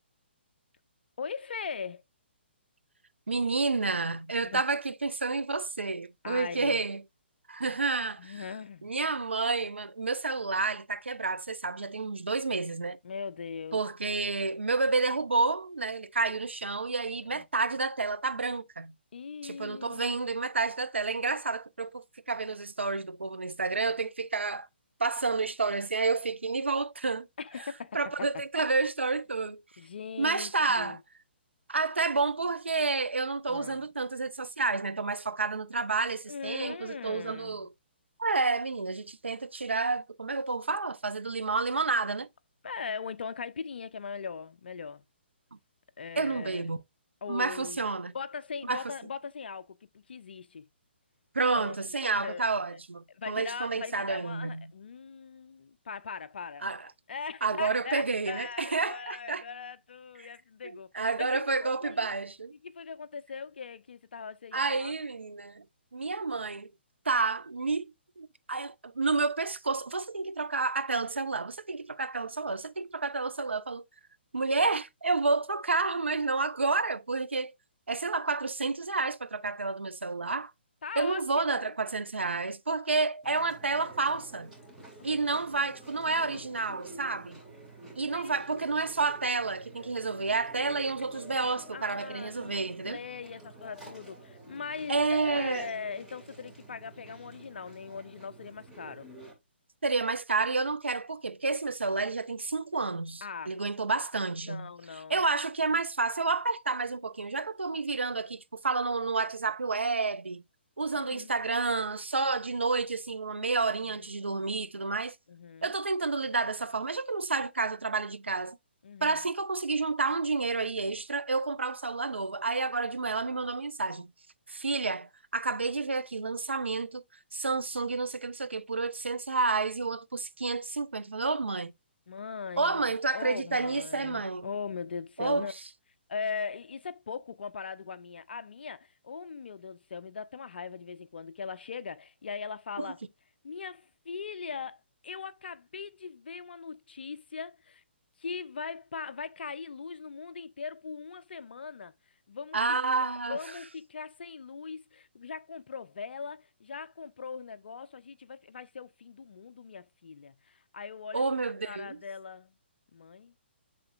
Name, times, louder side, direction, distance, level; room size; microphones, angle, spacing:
voice 1, 1.2-2.0 4.4-4.6 6.2-6.8 8.2-8.9 13.0-13.8 17.2-17.4 19.1-20.2 27.4-28.3 29.8-31.0 33.5-33.8 36.3-37.7 42.6-45.0 46.0-46.7 47.2-47.8 48.1-50.6 51.5-51.8 52.2-52.8 53.1-56.7 57.1-60.9 61.2-62.1 62.6-64.9 80.8-81.7 85.0-85.2 88.1-88.4 91.7-99.1 103.2-103.6 104.5-105.2 110.9-111.3 113.8-113.9 115.3-115.7 118.8-119.2 132.1-132.8 133.1-135.5 136.1-143.0 143.4-147.8 148.2-151.9 152.3-152.6 153.3-161.2 161.7-162.5 162.9-163.3, left 5 dB, 60° left, 0.4 m, -40 dB
voice 2, 3.3-7.0 7.5-8.4 8.8-13.0 13.7-18.9 19.4-24.7 25.0-27.3 27.9-29.6 30.2-31.0 31.7-37.7 38.2-42.3 46.2-46.8 47.3-48.1 48.7-48.9 51.3-54.7 56.6-56.9 57.4-59.4 60.9-62.5 64.5-65.6 65.9-66.7 67.1-73.8 74.3-77.5 77.9-80.5 81.0-84.5 85.0-87.4 88.0-93.0 94.9-95.7 99.8-104.7 105.1-110.4 110.8-115.2 115.6-118.6 119.0-124.1 124.5-127.0 127.3-131.7 132.6-134.5 135.2-135.5 142.8-142.9 152.5-153.4 161.1-162.0, right 3 dB, 80° right, 0.5 m, -30 dB
Chewing mastication, 83.2-99.3, right 2 dB, 5° right, 2.3 m, -50 dB
10.5 x 3.7 x 2.5 m
figure-of-eight pair, 130°, 6 cm